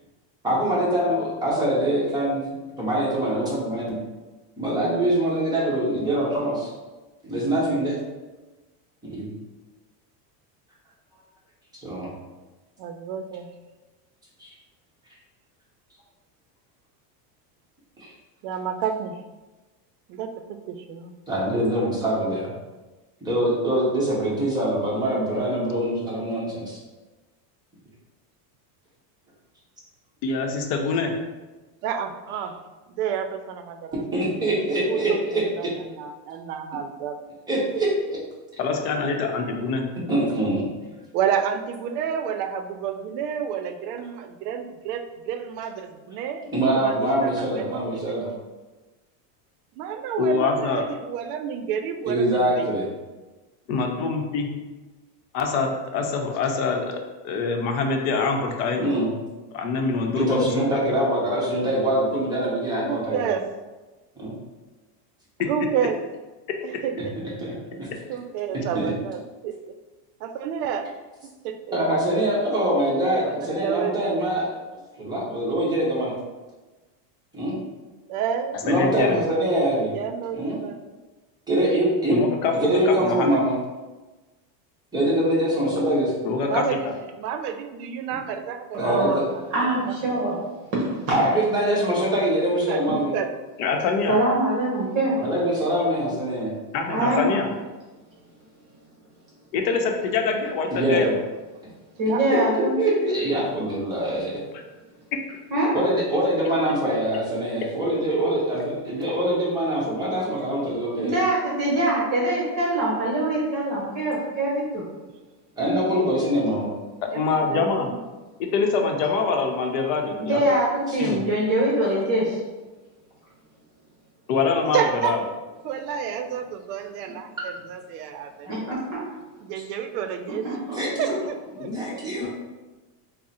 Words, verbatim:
Aku mana tahu asal deh kan kemarin itu mana bukan kemarin. Malah dua semua kita dulu dia Thomas. There's nothing there. Mhm. So Azgote. Ya McCartney. That's a petition. and then they will start there. Those those disabilities are but my brand rooms are nonsense. Yeah, Sister Gune. Yeah, uh, they are person of my and now have that. خلاص كان هيدا أنتي Gune. ولا أنتي Gune ولا حبوبة Gune ولا grand grand grand grandmother Gune. ما ما مسألة ما مسألة. ما أنا ولا ولا من قريب ولا exactly. ما توم بي أسا أسا أسا محمد دي عام بكتايم. عنا من ودور بس شنو كلام بقى شنو تاني بعد كل ده أنا بيجي عنه تاني. Okay. Asalnya, oh my god, asalnya long time ma, sudah belum jadi teman. Hmm? Long time asalnya. Kira ini ini kira ini kamu mana? Jadi kita jadi sama sebagai sebuah kafe. Mama, do you know kerja? Ah, sure. Tapi nanya sama sebagai jadi macam mana? Asalnya. Waalaikumsalam ya asalnya. Asalnya. Itu bisa dijaga di kuota dia. Iya. Iya, alhamdulillah. Oleh di oleh di mana saya asalnya? Oleh di oleh di oleh di mana? Mana semua kamu terus? Ya, tidak. Kita ikan kalau ikan kayak kayak itu. Anda pun bahasa ini mau? Ma jama. Itu sama jama walau Mandela juga. Iya, sih. Jauh-jauh itu itu. Wala ma wala. Wala ya satu soalnya lah dan ya ada. Jadi jadi itu ada yes. Thank you.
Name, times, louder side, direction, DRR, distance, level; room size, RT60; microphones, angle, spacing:
voice 1, 0.4-2.4 2.8-4.0 4.6-6.7 7.2-8.0 9.0-9.3 11.8-12.1 14.4-14.5 18.0-18.1 21.3-22.5 23.2-26.8 34.1-35.7 37.5-38.2 40.1-40.7 46.5-48.3 52.1-52.8 58.8-59.1 60.2-63.3 64.2-64.4 67.4-67.9 68.7-68.9 71.7-74.5 75.0-76.1 77.3-77.6 78.6-79.9 80.3-80.6 81.5-82.2 82.6-83.5 84.9-86.1 88.8-89.3 91.1-93.1 95.2-96.5 100.7-101.1 102.3-102.4 102.8-104.4 105.7-111.1 115.6-116.7 120.9-121.0 130.7-131.1 131.7-132.3, right 1 dB, 10° right, -7 dB, 0.8 m, -24 dB
voice 2, 12.8-13.5 18.4-19.2 20.1-21.1 31.8-32.6 32.9-34.0 34.9-37.3 41.1-48.2 49.7-52.8 61.9-62.2 62.5-63.4 65.5-66.0 66.6-67.1 67.4-67.5 68.1-69.7 70.2-70.9 71.4-71.7 73.2-74.3 78.1-78.8 79.9-80.9 86.5-89.2 89.6-90.2 92.7-93.3 102.1-102.3 117.1-118.0 124.7-125.2 125.6-128.7 129.4-130.5 131.0-132.1, right 8 dB, 70° right, 7 dB, 0.6 m, -30 dB
voice 3, 30.2-31.1 38.6-39.8 50.2-50.9 53.7-54.5 55.3-59.0 59.5-60.7 65.4-65.5 78.7-79.2 82.1-83.4 86.2-86.6 93.6-94.2 96.7-97.5 99.5-101.2 117.0-117.9 118.5-120.4 121.0-121.2 124.3-125.2 131.6-131.8 132.2-132.3, left 4 dB, 60° left, 3 dB, 0.7 m, -24 dB
voice 4, 88.7-89.2 89.5-91.2 92.9-93.0 94.1-95.2 96.9-97.4 102.0-102.7 105.5-105.7 111.0-114.9 120.2-122.4 128.5-129.0 130.4-130.8, right 1 dB, 40° right, -4 dB, 0.9 m, -24 dB
3.6 x 2.1 x 4.1 m, 1.2 s
supercardioid pair, 155°, 49 cm